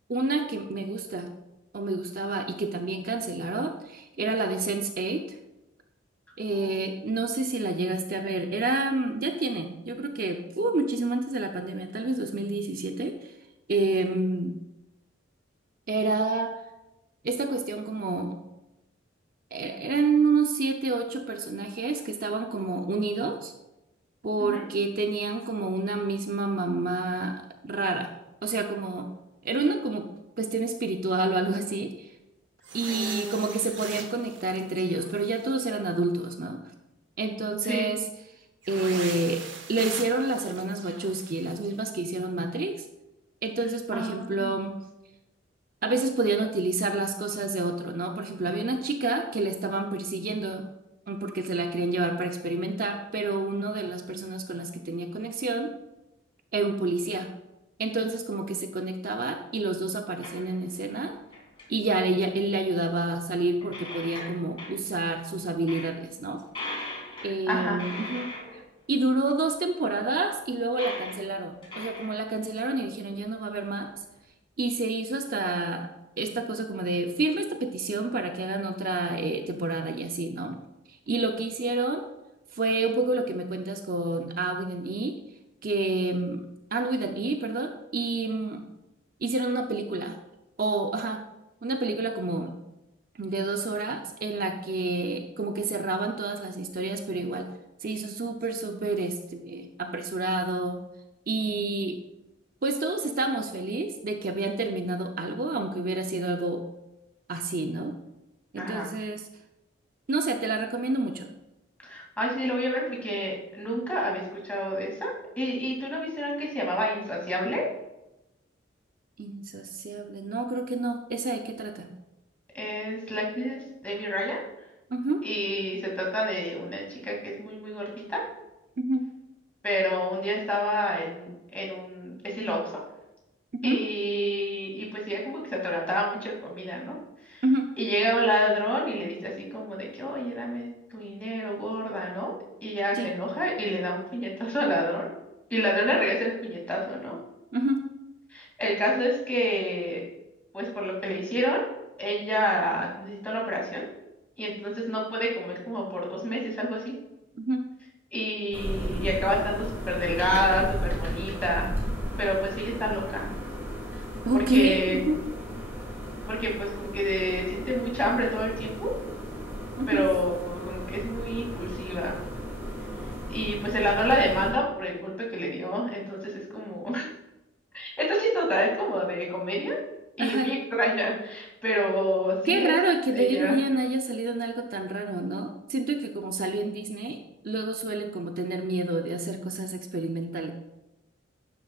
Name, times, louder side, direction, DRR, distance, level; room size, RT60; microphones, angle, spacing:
voice 1, 0.1-1.3 1.7-5.2 6.4-13.3 13.7-14.5 15.9-16.5 17.2-18.4 19.5-23.5 24.2-28.1 28.4-29.1 29.4-30.0 30.4-32.1 32.7-36.6 37.2-38.1 38.7-39.4 39.7-42.8 43.4-44.8 45.8-50.7 51.1-55.7 56.5-57.3 57.8-61.2 61.7-66.4 67.2-68.3 68.9-73.9 74.6-75.9 76.2-80.6 81.1-82.0 82.5-85.1 85.6-86.4 86.7-88.7 89.2-90.2 90.6-91.2 91.6-92.5 93.2-97.5 97.8-100.8 101.3-102.0 102.6-106.6 107.3-107.9 108.5-109.3 110.1-111.3 119.2-121.9 124.9-125.2 128.8-129.1 133.6-133.8 137.4-137.7 142.9-143.1 147.5-147.8 157.4-157.6 164.2-165.2 169.8-170.0 180.2-180.5 182.5-190.5, right 2 dB, 50° right, 5 dB, 0.6 m, -28 dB
sound 1, 32.6-35.7 38.6-41.7, right 6 dB, 70° right, 1.0 m, -40 dB
voice 2, 32.9-33.5 37.6-37.9 43.9-44.5 67.5-67.8 108.6-108.9 111.8-117.7 122.5-124.4 125.2-128.2 129.6-132.8 133.6-137.0 137.2-137.4 137.8-142.3 142.6-145.1 145.5-147.2 148.3-150.0 150.5-151.7 152.0-153.9 154.4-157.0 158.1-161.7 162.2-163.3 164.3-165.0 166.2-168.9 169.9-172.2 173.3-177.1 177.7-179.8 180.2-182.7 183.1-183.6, equal, 10° left, -3 dB, 2.6 m, -29 dB
sound 2, 60.2-60.8 61.1-61.6 62.7-62.8 63.1-63.2 63.6-64.9 65.3-65.4 65.7-65.9 66.5-67.3 67.6-68.6 69.7-69.8 70.7-71.2 71.6-72.6 73.2-73.3 74.2-74.3, left 2 dB, 25° left, 2.8 m, -38 dB
sound 3, 158.5-174.5, equal, 10° right, 1.8 m, -35 dB
11.5 x 9.9 x 2.4 m, 0.95 s
head